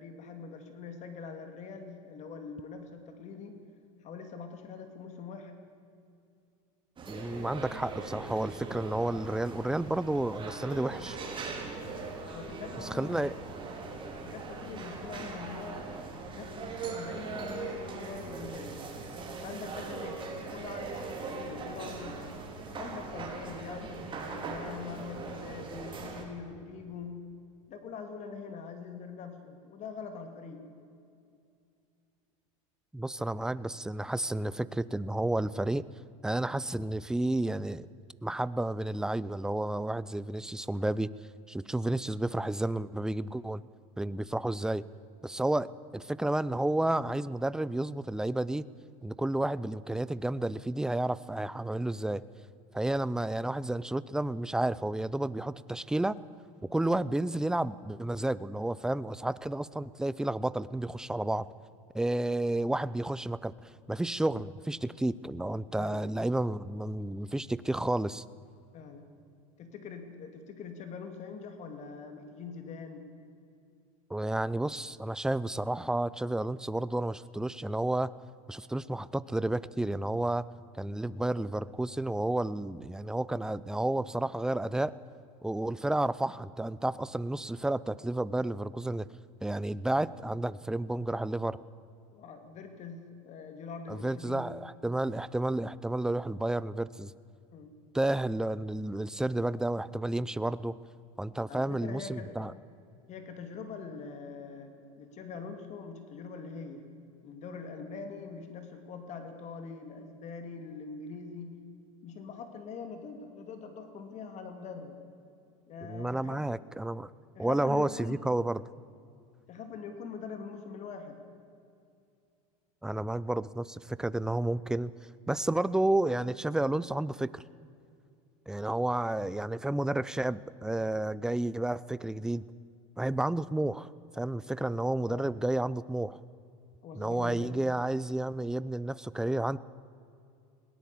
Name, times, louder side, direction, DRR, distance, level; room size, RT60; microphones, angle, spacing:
voice 1, 0.0-3.6 4.0-5.5 12.3-13.3 14.2-15.9 16.3-18.8 19.3-22.3 22.8-27.3 27.7-30.6 65.8-66.0 68.7-69.1 69.6-73.0 92.1-94.5 97.5-97.7 101.5-102.5 103.1-106.8 107.2-111.6 112.0-115.0 115.7-116.6 117.4-118.2 119.5-121.2 135.0-135.3 136.8-137.6, left 5 dB, 40° left, 6 dB, 2.6 m, -43 dB
sound 1, 7.0-26.2, right 4 dB, 30° right, 4.5 m, -40 dB
voice 2, 7.1-11.2 12.8-13.3 32.9-35.8 36.2-37.9 38.2-41.1 41.5-43.6 44.0-44.8 45.2-45.7 45.9-48.6 49.0-52.2 52.7-56.2 56.7-61.5 61.9-68.2 74.1-78.1 78.5-80.5 80.7-84.9 85.4-89.1 89.4-91.6 93.9-97.1 97.9-100.8 101.2-102.5 115.8-117.1 117.4-118.6 122.8-124.9 125.3-127.4 128.5-132.4 133.0-136.2 136.9-139.6, right 1 dB, 5° right, 17 dB, 0.5 m, -31 dB
21.0 x 17.5 x 8.5 m, 2.5 s
supercardioid pair, 125°, 18 cm